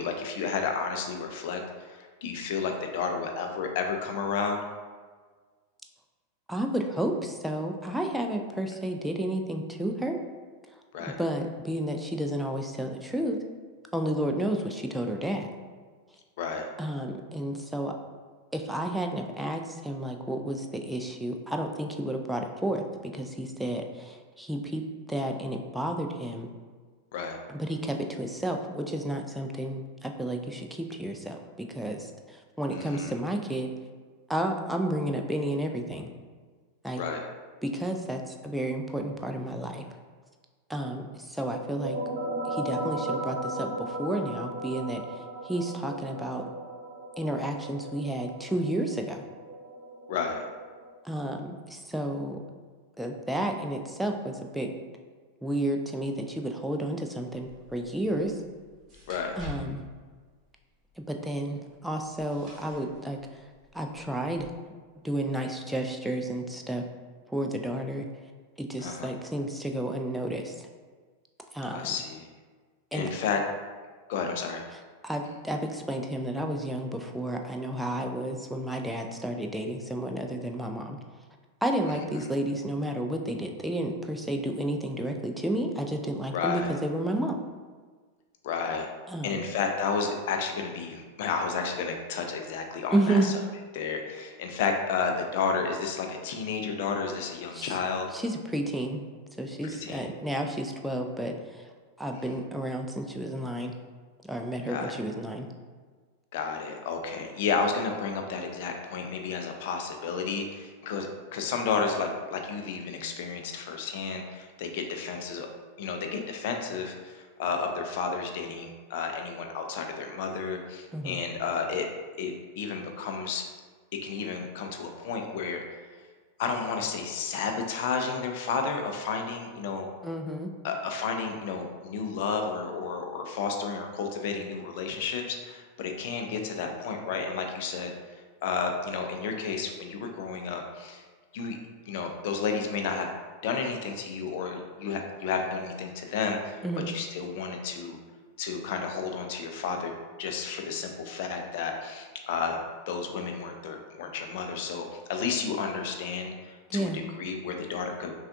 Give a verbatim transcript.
Like, if you had to honestly reflect, do you feel like the daughter will ever, ever come around? I would hope so. I haven't per se did anything to her, Right. but being that she doesn't always tell the truth, only Lord knows what she told her dad. Right. Um, and so if I hadn't have asked him like what was the issue, I don't think he would have brought it forth because he said he peeped that and it bothered him, Right. but he kept it to himself, which is not something I feel like you should keep to yourself because when it comes to Mhm. my kid, I, I'm bringing up any and everything. Like, Right. because that's a very important part of my life. Um, so I feel like he definitely should have brought this up before now, being that he's talking about interactions we had two years ago. Right. Um, so uh, that in itself was a bit weird to me that you would hold on to something for years. Right. Um, but then also I would like I've tried doing nice gestures and stuff for the daughter. It just Uh-huh. like seems to go unnoticed. I Um, see. In and fact, go ahead. I'm sorry. I've I've explained to him that I was young before I know how I was when my dad started dating someone other than my mom. I didn't like these Mhm. ladies no matter what they did. They didn't per se do anything directly to me. I just didn't like them Right. because they were my mom. Right. And in Um, fact, that was actually going to be, I was actually going to touch exactly on that mhm. subject there. In fact, uh, the daughter, is this like a teenager daughter? Is this a young Sh child? she's a preteen, so she's uh, Preteen. now she's twelve, but I've been around since she was nine, or I met her when Got she it. was nine. Got it. Okay. Yeah, I was gonna bring up that exact point maybe as a possibility, because because some daughters like like you've even experienced firsthand, they get defenses, you know, they get defensive uh, of their fathers dating uh, anyone outside of their mother, Mhm. and uh, it it even becomes it can even come to a point where I don't want to say sabotaging their father of finding, you know, Mhm. uh, uh, finding you know new love or or or fostering or cultivating new relationships, but it can get to that point, right? And like you said, uh you know in your case when you were growing up, you you know those ladies may not have done anything to you, or you ha- you haven't done anything to them, but Mhm. you still wanted to to kind of hold on to your father just for the simple fact that uh those women weren't their weren't your mother. So at least you understand to a Yeah. degree where the daughter could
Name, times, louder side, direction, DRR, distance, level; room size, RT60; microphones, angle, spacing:
voice 1, 0.0-4.6 10.9-11.2 16.4-16.6 27.1-27.4 32.7-33.1 37.0-37.2 50.1-50.4 59.1-59.3 68.8-69.1 71.7-72.3 72.9-73.4 74.1-74.6 81.9-82.0 86.3-86.7 88.4-88.9 89.2-93.3 93.7-98.1 99.6-100.0 104.7-104.9 106.3-115.5 115.8-121.9 122.2-123.4 124.0-125.6 126.4-129.9 130.6-137.9 138.4-141.0 141.3-141.6 141.9-143.1 143.4-148.0 148.4-149.9 150.2-152.6 152.9-156.9 157.2-158.1, left 5 dB, 50° left, 4 dB, 0.5 m, -32 dB
voice 2, 6.5-10.2 11.2-13.4 13.9-15.5 16.8-17.9 18.5-24.8 25.1-26.5 27.5-33.7 34.3-36.1 36.8-37.0 37.6-39.8 40.7-42.0 42.5-46.5 47.2-49.2 51.0-52.4 53.0-54.7 55.4-58.4 59.3-59.8 61.0-63.4 63.7-64.5 65.0-66.8 67.3-68.1 68.6-70.7 71.5-71.9 72.9-73.1 75.0-81.0 81.6-87.4 89.1-89.4 92.9-93.3 97.5-97.8 98.1-99.0 99.4-101.7 102.0-103.7 104.3-105.5 120.9-121.2 130.0-130.5 146.6-146.9 156.7-157.0, right 1 dB, 5° right, 2 dB, 0.4 m, -31 dB
sound 1, 41.5-50.9, right 2 dB, 60° right, 0.9 m, -36 dB
sound 2, 57.3-64.5, left 1 dB, 30° right, 1.4 m, -49 dB
5.5 x 2.3 x 2.6 m, 1.5 s
figure-of-eight pair, 90°, 0 cm